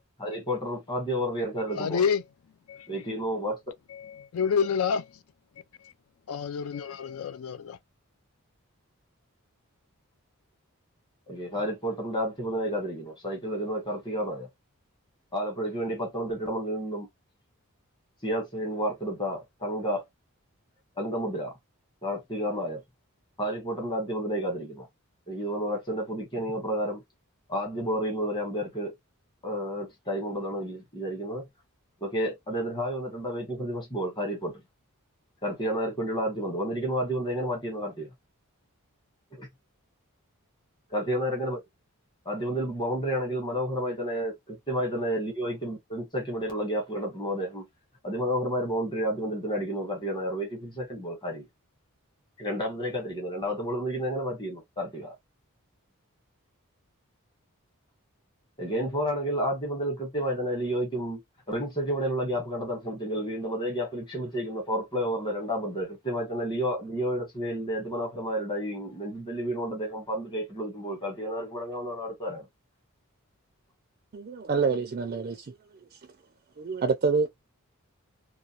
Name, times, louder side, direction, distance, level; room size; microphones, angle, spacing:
voice 1, 0.2-2.1 2.9-3.6 11.3-14.5 15.3-17.1 18.2-20.1 21.0-21.5 22.0-22.8 23.4-24.9 25.3-27.0 27.5-28.9 29.4-31.5 32.0-34.6 35.4-38.1 39.3-39.5 40.9-41.6 42.2-44.3 44.7-47.7 48.0-51.5 52.4-55.1 58.6-61.2 61.5-72.5, equal, 20° left, 1.1 m, -31 dB
voice 2, 1.8-2.2 2.7-2.9 3.9-5.1 6.3-7.8, left 6 dB, 70° left, 0.4 m, -28 dB
voice 3, 74.1-75.5 76.6-77.3, right 5 dB, 40° right, 0.4 m, -27 dB
2.4 x 2.3 x 2.8 m
head